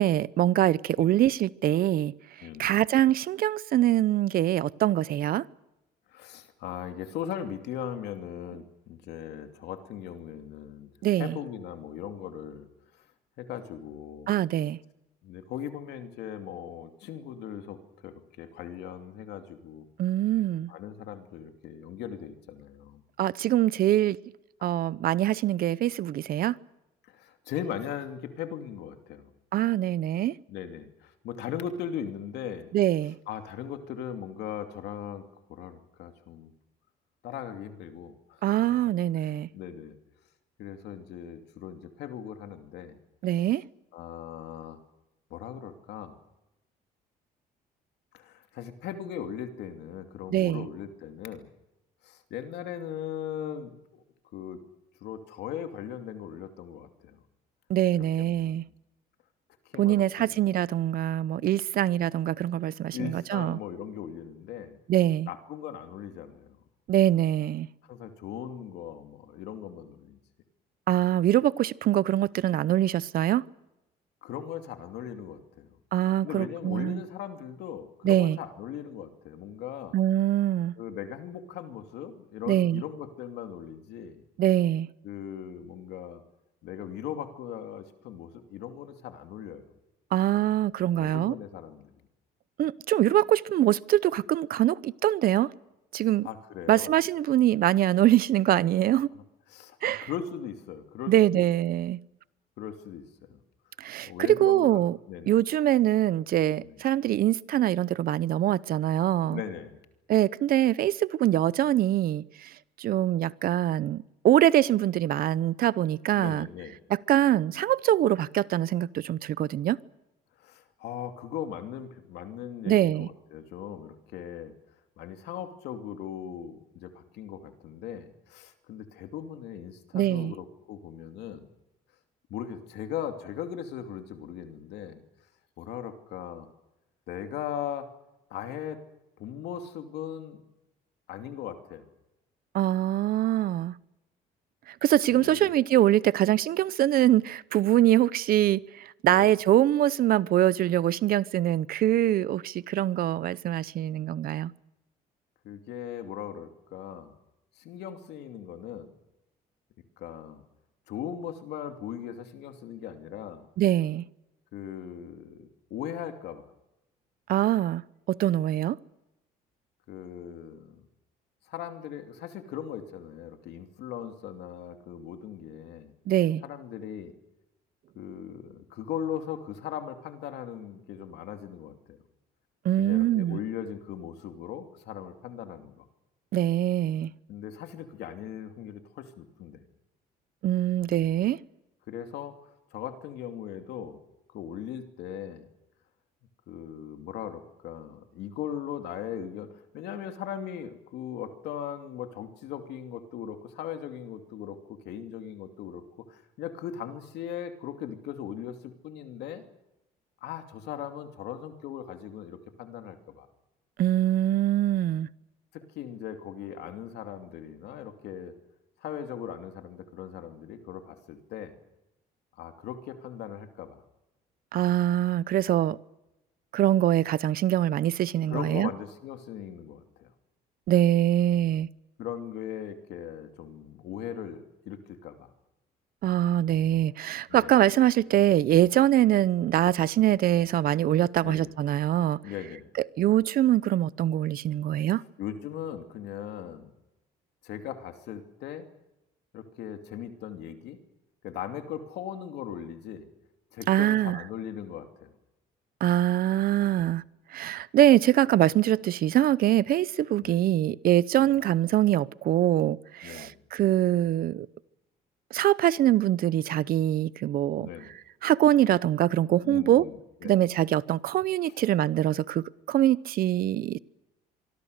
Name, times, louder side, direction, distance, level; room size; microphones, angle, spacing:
voice 1, 0.0-2.1 2.6-5.4 11.0-11.4 14.3-14.8 20.0-20.7 23.2-24.2 24.6-26.6 29.5-30.3 32.7-33.1 38.4-39.5 43.2-43.6 50.3-50.7 57.7-58.6 59.8-63.6 64.9-65.3 66.9-67.7 70.9-73.4 75.9-77.0 78.0-78.4 79.9-80.7 82.5-82.8 84.4-84.9 90.1-91.3 92.6-95.5 95.9-96.3 96.7-99.1 99.8-100.1 101.1-102.0 103.8-105.0 105.3-109.4 110.1-112.5 112.8-116.5 116.9-119.8 122.6-123.1 129.9-130.3 142.5-143.7 144.7-154.5 163.6-164.0 167.3-167.8 168.1-168.8 176.1-176.4 182.6-183.4 186.3-187.1 190.4-191.4 213.8-215.1 224.5-225.8 226.5-228.7 230.7-231.7 236.0-242.2 243.0-245.0 253.7-254.2 255.8-257.0 257.3-264.5 265.3-267.7 268.2-269.9 270.2-273.8, right 13 dB, 60° right, 0.7 m, -24 dB
voice 2, 2.4-2.7 6.1-10.9 11.2-12.7 13.4-14.3 15.2-19.9 20.3-23.0 27.1-29.3 30.5-32.7 33.3-36.5 37.2-38.4 39.2-40.0 40.6-43.0 43.9-44.8 45.3-46.2 48.1-51.5 52.0-54.0 54.3-54.6 55.0-57.2 57.9-58.5 59.6-60.5 62.9-64.8 65.3-66.6 67.9-70.2 74.2-75.8 76.2-80.0 80.8-84.2 85.0-86.2 86.6-89.6 90.3-90.6 91.0-91.9 96.2-96.9 99.5-101.4 102.6-103.4 104.0-104.8 105.1-105.4 106.6-106.8 109.3-109.8 116.2-116.8 120.4-124.5 125.0-131.5 132.3-135.0 135.6-136.5 137.1-137.9 138.3-138.8 139.2-140.4 141.1-141.9 145.1-145.5 149.1-149.3 155.4-157.2 157.6-158.9 160.0-160.4 160.9-163.5 164.5-166.5 169.9-170.9 171.5-175.9 176.4-177.1 178.0-182.0 182.8-185.8 187.3-189.6 191.9-194.0 194.3-195.4 196.5-204.6 204.8-205.8 206.1-209.4 210.2-213.3 215.5-218.3 218.8-221.6 222.4-223.8 228.3-230.1 232.0-235.3 237.3-237.6 239.1-239.2 241.2-241.5 242.2-242.7 245.2-246.7 247.4-248.7 249.3-250.8 251.2-253.1 253.5-255.1 260.2-260.4 261.2-261.4 263.0-263.4 267.6-268.0 269.4-270.4, left 9 dB, 80° left, 2.7 m, -39 dB
25.0 x 23.5 x 6.6 m
cardioid pair, 110°, 17 cm